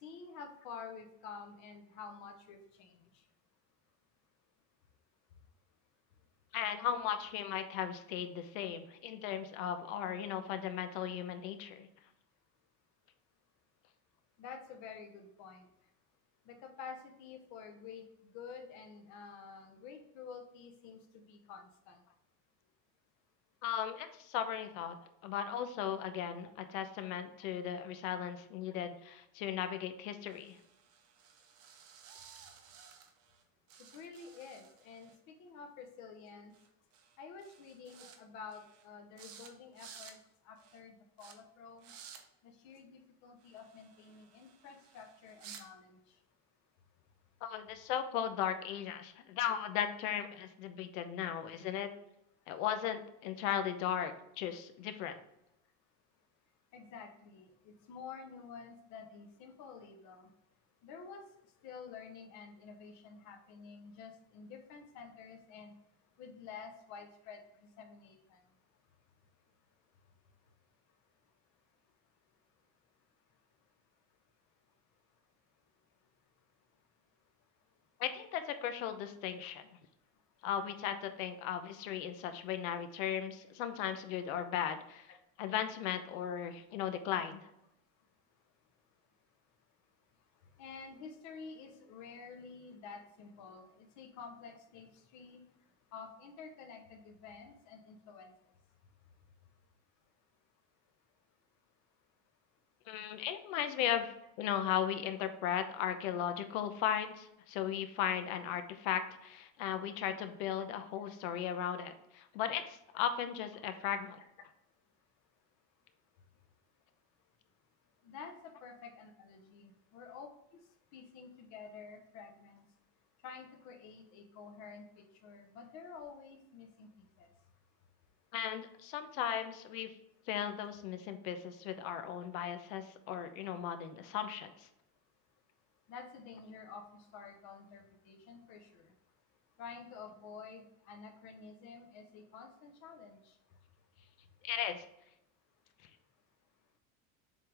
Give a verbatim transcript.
seeing how far we've come and how much we've changed. And how much we might have stayed the same in terms of our, you know, fundamental human nature. That's a very good point. The capacity for great good and uh, great cruelty seems to be constant. Um, it's a sobering thought, but also, again, a testament to the resilience needed to navigate history. It really is. And speaking of resilience, I was reading about uh, the rebuilding efforts after the fall of Rome, the sheer difficulty of maintaining infrastructure and knowledge. Oh, the so-called Dark Ages. Though that term is debated now, isn't it? It wasn't entirely dark, just different. Exactly. It's more nuanced than a simple label. There was still learning and innovation happening just in different centers and with less widespread dissemination. I think that's a crucial distinction. Uh, we tend to think of history in such binary terms, sometimes good or bad, advancement or, you know, decline. And history is rarely that simple. It's a complex tapestry of interconnected events and influences. Mm, it reminds me of, you know, how we interpret archaeological finds. So we find an artifact, and we try to build a whole story around it, but it's often just a fragment. That's a perfect analogy. We're always piecing together fragments, trying to create a coherent picture, but there are always missing pieces. And sometimes we fill those missing pieces with our own biases or, you know, modern assumptions. That's the danger of historical interpretation for sure. Trying to avoid anachronism is a constant challenge. It is.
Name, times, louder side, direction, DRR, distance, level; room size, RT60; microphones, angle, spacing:
voice 1, 0.0-3.0 14.4-15.7 16.5-22.0 33.9-36.5 37.2-40.2 40.4-41.9 42.4-46.0 56.7-60.3 60.8-61.2 61.6-65.7 66.2-68.4 90.6-95.4 95.9-98.3 113.5-113.6 118.0-120.3 120.9-122.6 123.2-126.9 127.2-127.3 135.9-138.9 139.6-143.3, left 5 dB, 45° left, 6 dB, 0.9 m, -50 dB
voice 2, 6.5-11.9 23.6-25.0 25.2-30.6 47.4-51.9 52.5-55.2 78.0-79.7 80.4-85.1 85.4-87.5 102.9-114.2 128.3-129.9 130.3-134.7 144.4-144.8, left 9 dB, 75° left, 9 dB, 0.9 m, -37 dB
sound 1, 30.3-33.4 33.7-35.2 36.5-36.7 36.9-37.2 37.4-38.2 38.5-38.9 39.2-39.5 39.7-40.2 40.6-40.8 41.2-41.3 41.8-42.2 43.4-45.6, right 7 dB, 35° right, 0.8 m, -55 dB
7.4 x 3.9 x 3.4 m, 0.83 s
cardioid pair, 170°, 41 cm